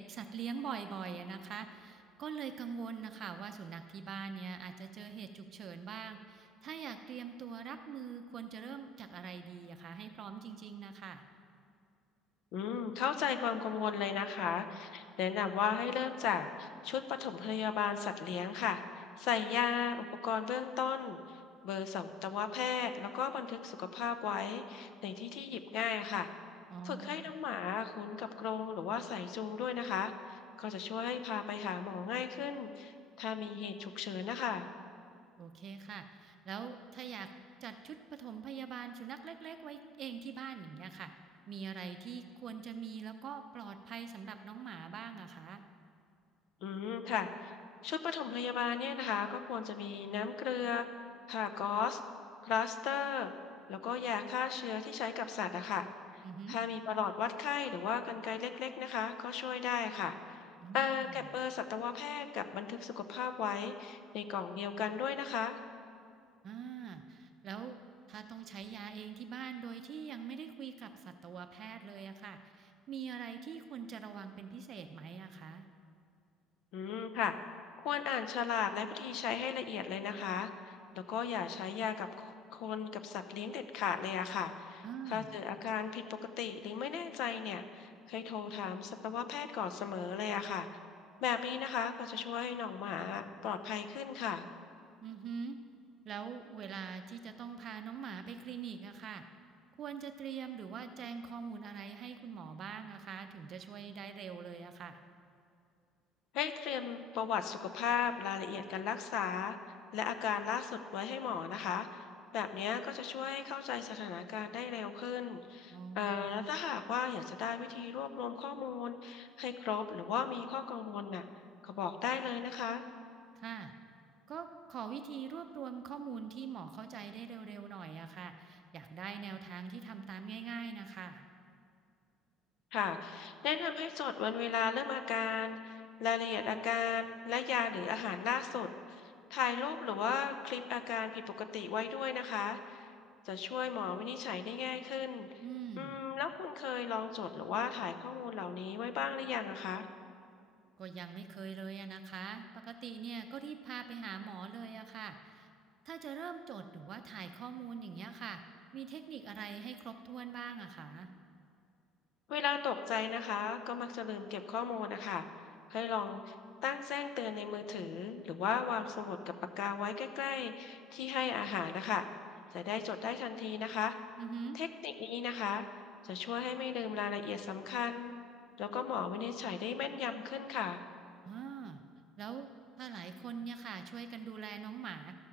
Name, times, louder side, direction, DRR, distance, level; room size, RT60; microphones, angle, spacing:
voice 1, 0.0-11.2 26.7-27.3 35.4-37.3 37.6-41.1 41.5-45.6 56.2-56.6 60.6-61.3 66.4-67.8 68.1-75.6 84.8-85.3 95.0-95.6 96.0-99.2 99.8-105.0 115.7-116.3 123.4-123.7 124.3-131.2 145.4-146.0 150.8-155.5 155.9-158.4 158.7-161.1 174.2-174.6 181.2-181.8 182.2-182.5 182.8-185.1, right 6 dB, 45° right, 8 dB, 0.5 m, -44 dB
voice 2, 12.5-26.3 26.8-34.7 46.6-47.6 47.8-50.9 51.3-52.0 52.4-53.3 53.7-55.9 56.1-60.4 60.7-65.6 76.7-77.3 77.8-90.7 91.2-94.5 106.3-109.6 109.9-112.1 112.3-121.2 121.6-122.8 132.7-142.9 143.2-145.4 145.8-149.9 162.3-165.2 165.7-166.4 166.6-172.1 172.5-173.9 174.5-175.7 176.0-178.1 178.6-180.8, left 7 dB, 70° left, 10 dB, 0.7 m, -36 dB
13.5 x 6.7 x 5.9 m, 2.4 s
cardioid pair, 140°, 0 cm